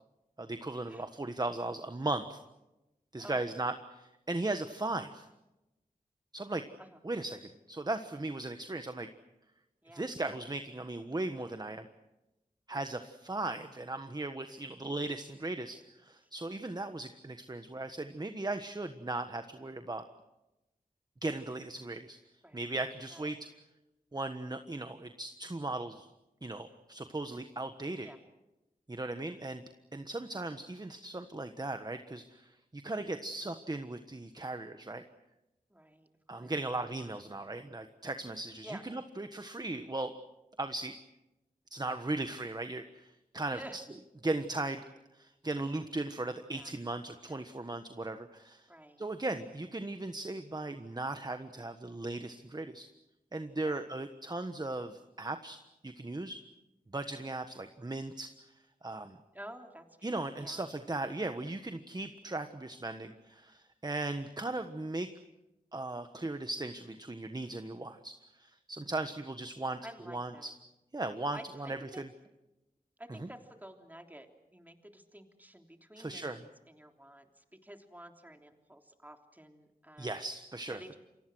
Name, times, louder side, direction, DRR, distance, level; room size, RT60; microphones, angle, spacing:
voice 1, 0.4-2.4 3.1-5.3 6.3-6.6 7.0-7.4 7.7-9.1 9.9-11.9 12.7-20.0 21.2-22.2 22.5-23.5 24.1-26.1 26.4-28.1 28.9-29.6 29.9-35.0 36.3-40.1 40.6-40.9 41.7-43.6 44.2-44.8 45.1-48.7 49.0-52.9 53.3-55.6 55.8-56.4 56.9-58.3 58.8-59.2 60.0-65.1 65.7-69.8 70.1-70.5 70.9-72.1 73.2-73.3 76.0-76.4 80.0-80.9, right 2 dB, 25° right, 8 dB, 1.4 m, -37 dB
voice 2, 3.2-3.5 6.8-7.0 9.8-10.1 12.7-12.8 15.7-15.8 22.4-22.6 23.1-23.5 28.0-28.2 35.7-36.5 38.6-38.8 43.5-43.8 46.5-46.7 47.2-47.5 48.7-49.0 53.6-53.9 59.3-59.9 60.4-60.6 69.8-70.5 71.3-72.0 73.0-80.2 80.7-81.0, right 1 dB, 10° right, 4 dB, 3.3 m, -51 dB
28.5 x 24.5 x 6.3 m, 0.97 s
wide cardioid pair, 65°, 16 cm